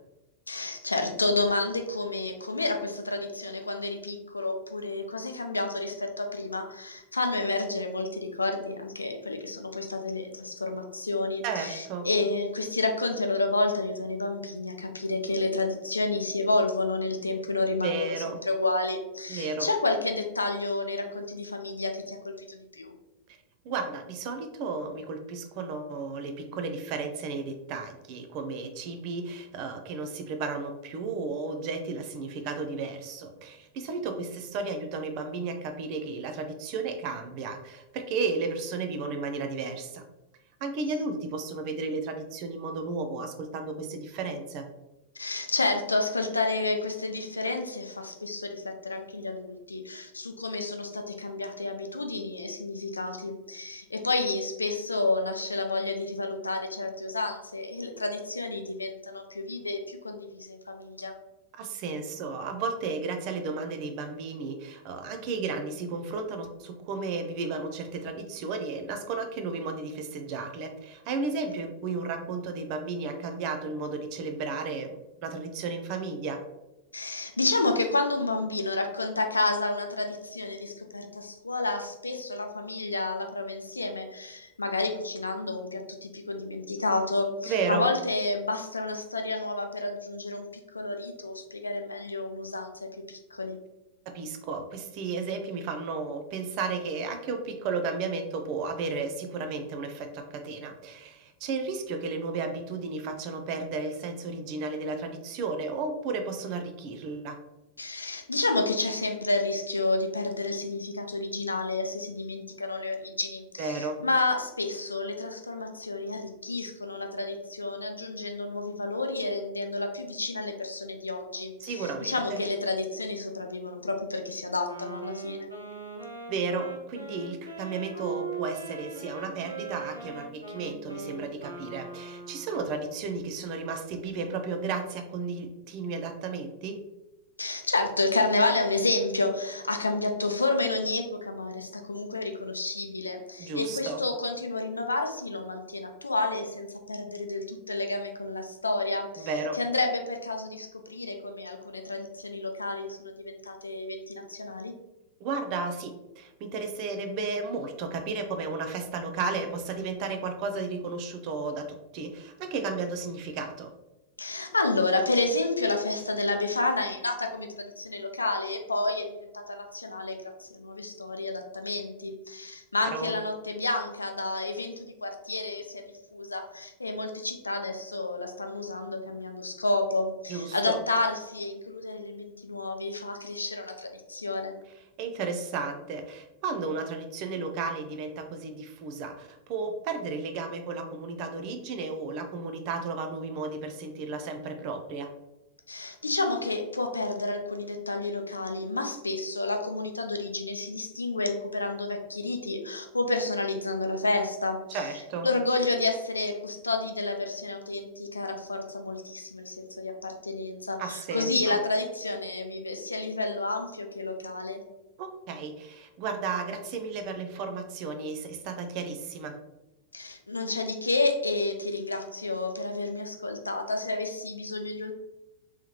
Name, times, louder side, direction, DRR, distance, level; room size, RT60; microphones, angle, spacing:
voice 1, 0.5-22.9 45.1-61.1 76.9-92.7 93.1-93.6 107.8-125.5 137.4-154.7 164.2-175.8 176.1-184.5 195.7-204.8 205.2-214.6 219.9-224.9, left 2 dB, 80° left, 5 dB, 0.5 m, -30 dB
voice 2, 11.4-12.1 17.7-18.4 19.3-19.7 23.6-40.0 40.6-44.7 61.5-74.9 75.2-76.4 87.4-87.9 94.1-107.4 113.6-114.0 121.6-122.4 126.3-136.8 143.4-144.0 149.2-149.6 155.2-163.7 172.8-173.1 180.3-180.8 185.0-195.1 204.7-205.3 210.8-211.6 215.0-219.4, right 4 dB, 45° right, 6 dB, 0.5 m, -33 dB
Wind instrument woodwind instrument, 124.5-132.7, right 4 dB, 85° right, 0.6 m, -40 dB
3.4 x 3.2 x 2.9 m, 0.97 s
figure-of-eight pair, 90°, 0 cm